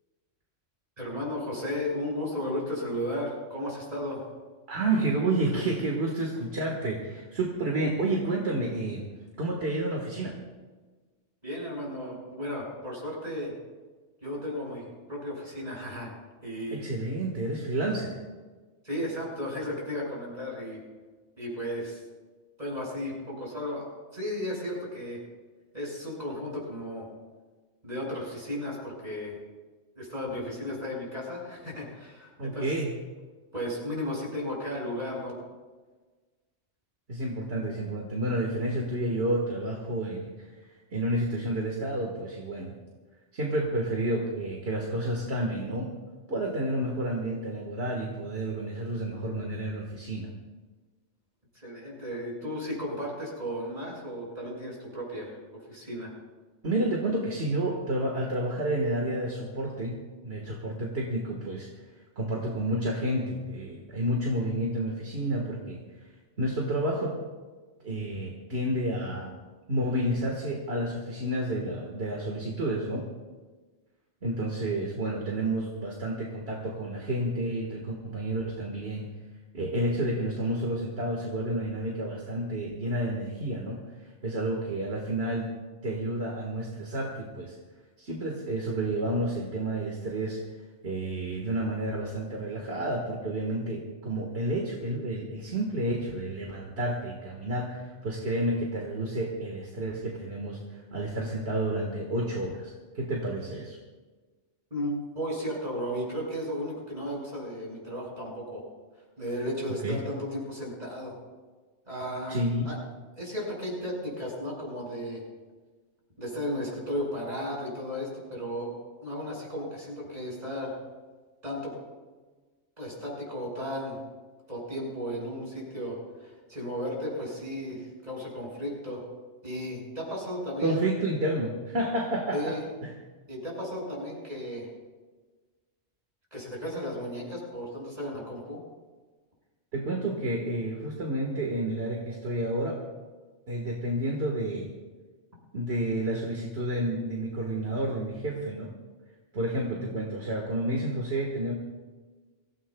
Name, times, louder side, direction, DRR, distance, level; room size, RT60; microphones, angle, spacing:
voice 1, 1.0-4.2 11.4-13.5 14.2-16.1 16.4-16.8 18.8-20.8 21.4-22.0 22.6-23.8 24.1-25.2 25.7-27.1 27.8-29.4 30.0-32.7 33.5-35.3 51.6-55.4 55.7-56.1 104.7-108.6 109.2-111.2 111.9-112.4 112.6-112.8 113.2-115.2 116.2-118.7 119.0-120.7 121.4-121.7 122.8-124.0 124.5-129.0 129.4-130.8 132.3-132.6 133.3-134.7 136.3-138.6, equal, 35° right, -3 dB, 6.1 m, -34 dB
voice 2, 4.7-9.1 9.4-10.4 16.7-18.1 32.4-32.9 37.1-40.5 40.9-42.8 43.3-45.9 46.3-50.3 56.6-60.0 60.2-61.7 62.2-66.1 66.4-67.2 67.8-69.4 69.7-73.1 74.2-79.1 79.5-85.5 85.8-87.6 88.0-90.5 90.8-103.8 109.7-110.0 112.3-112.6 130.6-132.6 132.8-132.9 139.7-142.8 143.5-144.7 145.5-148.7 149.3-151.5, right 1 dB, 60° right, 0 dB, 1.9 m, -30 dB
24.5 x 16.0 x 2.3 m, 1.3 s
omnidirectional pair, 1.2 m